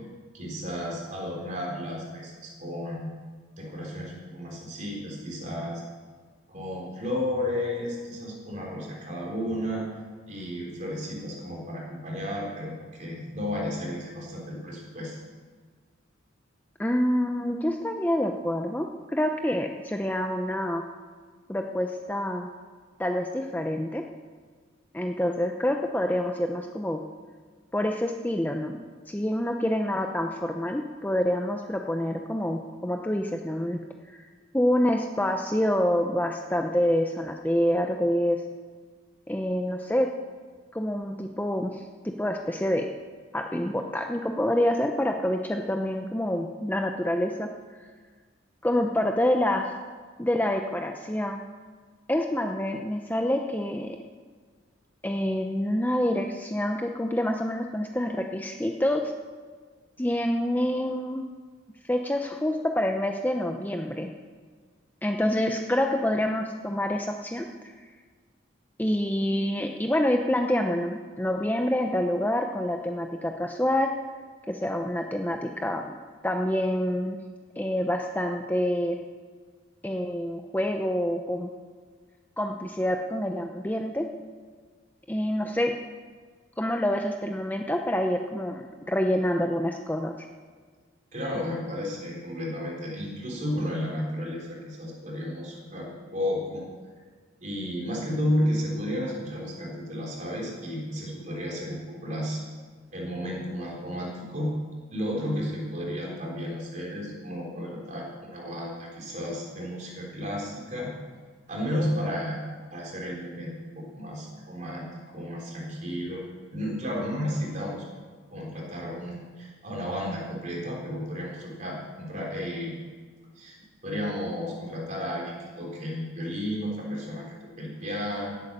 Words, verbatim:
quizás adornar las mesas con decoraciones un poco más sencillas, quizás con flores, quizás una rosa en cada una y florecitas como para acompañar, pero que no vaya a salirse bastante el presupuesto. Mm, yo estaría de acuerdo. Creo que sería una propuesta tal vez diferente. Entonces, creo que podríamos irnos como por ese estilo, ¿no? Si bien no quieren nada tan formal, podríamos proponer como, como tú dices, ¿no? Un, un espacio bastante de zonas verdes, eh, no sé, como un tipo, tipo de especie de jardín botánico podría ser para aprovechar también como la naturaleza como parte de la, de la decoración. Es más, me, me sale que en una dirección que cumple más o menos con estos requisitos, tienen fechas justo para el mes de noviembre. Entonces creo que podríamos tomar esa opción y, y bueno, ir planteándonos. Noviembre en tal lugar con la temática casual, que sea una temática también eh, bastante en juego, con complicidad con el ambiente. Y no sé cómo lo ves hasta el momento para ir como rellenando algunas cosas. Claro, me parece completamente. Incluso con lo de la naturaleza, quizás podríamos jugar un poco. Y más que todo porque se podrían escuchar los cantos de las aves y pues eso podría ser un poco las, el momento más romántico. Lo otro que se podría también hacer es como contratar una banda quizás de música clásica, al menos para, para hacer el ambiente un poco más romántico, más tranquilo. Mm, Claro, no necesitamos contratar a, un- a una banda completa, pero podríamos tocar, comprar, eh, podríamos contratar a alguien que toque el violín, otra persona que toque el piano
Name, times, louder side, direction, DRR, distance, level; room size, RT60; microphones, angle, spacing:
voice 1, 0.3-3.1 3.6-5.8 6.5-9.9 10.3-15.2 91.1-96.6 97.4-102.4 102.9-104.5 104.9-110.9 111.5-112.4 112.7-114.9 115.1-116.2 116.5-117.8 118.3-122.7 123.4-123.6 123.8-128.3, equal, 35° right, -2 dB, 3.7 m, -33 dB
voice 2, 16.8-20.8 21.5-22.5 23.0-24.0 24.9-27.0 27.7-28.8 29.1-33.8 34.1-34.2 34.5-38.4 39.3-40.1 40.7-42.9 43.3-47.5 48.6-49.7 50.2-51.4 52.1-54.0 55.0-59.1 60.0-61.2 61.8-64.1 65.0-67.7 68.8-73.9 74.5-76.0 76.2-77.2 77.6-79.0 79.8-81.5 82.4-84.0 85.1-85.7 86.6-90.1, left 1 dB, 10° left, 3 dB, 0.6 m, -27 dB
18.0 x 8.5 x 6.7 m, 1.5 s
head